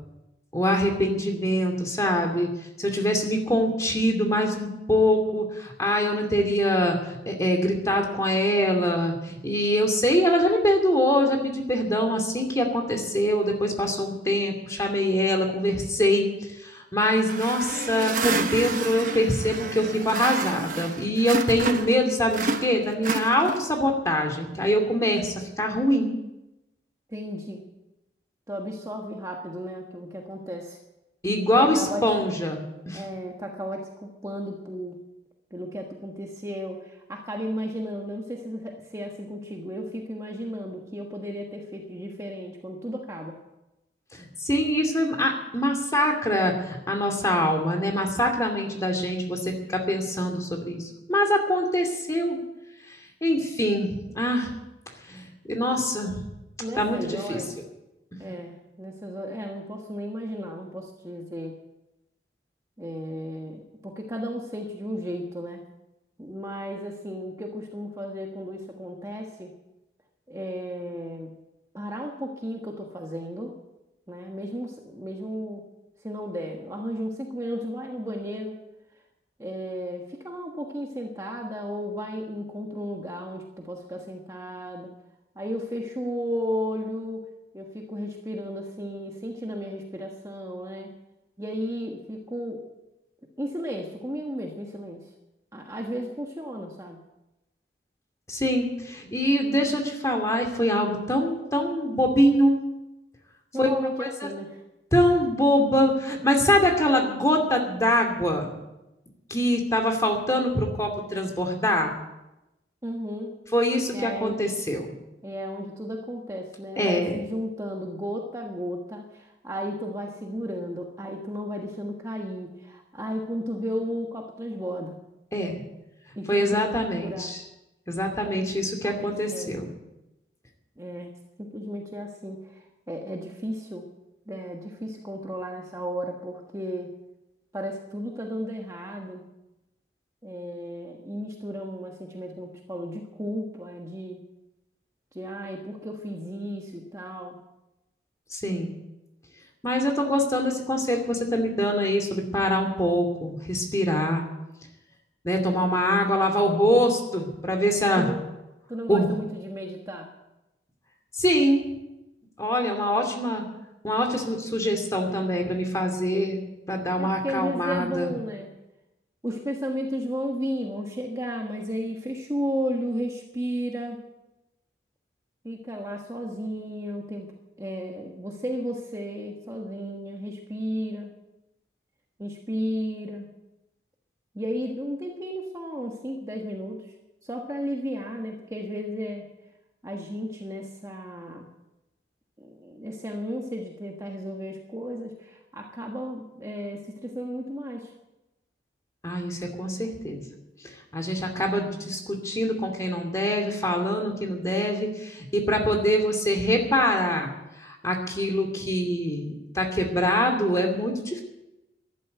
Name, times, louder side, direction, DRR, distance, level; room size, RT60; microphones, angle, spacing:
voice 1, 0.5-2.5 2.8-26.1 31.2-33.0 44.1-52.4 52.9-54.5 55.1-56.2 56.8-57.4 98.3-102.6 103.6-103.7 104.0-104.1 104.9-108.6 109.3-112.0 113.5-114.9 116.8-117.2 125.3-125.6 126.3-127.4 127.9-129.7 148.3-148.7 149.6-154.2 155.2-158.1 158.9-159.1 161.1-161.6 162.4-163.4 163.8-166.4 166.7-168.1 199.0-200.2 200.9-207.3 207.6-211.2, equal, 15° left, 3 dB, 2.5 m, -24 dB
sound 1, 17.3-22.0 22.3-23.8, right 3 dB, 50° right, 1.1 m, -29 dB
voice 2, 27.1-27.6 28.5-30.8 31.5-32.1 32.9-35.0 35.5-43.4 56.6-57.5 58.2-61.5 62.8-65.6 66.2-69.5 70.3-71.3 71.7-73.5 74.1-75.6 76.0-78.6 79.4-84.9 85.3-87.2 87.5-90.9 91.4-92.6 93.4-95.1 95.5-97.0 103.5-104.6 112.8-113.4 113.9-114.4 115.2-125.0 126.2-126.7 127.0-127.3 128.8-129.5 130.8-131.1 131.4-133.8 134.3-136.9 137.5-139.3 140.2-144.2 145.1-147.4 158.0-158.2 158.7-160.1 167.0-168.5 169.2-174.0 175.4-177.3 177.6-181.1 182.2-183.3 184.3-186.8 187.2-189.2 189.8-191.5 192.4-197.9, equal, 15° right, 1 dB, 1.4 m, -34 dB
14.0 x 12.0 x 8.0 m, 0.96 s
head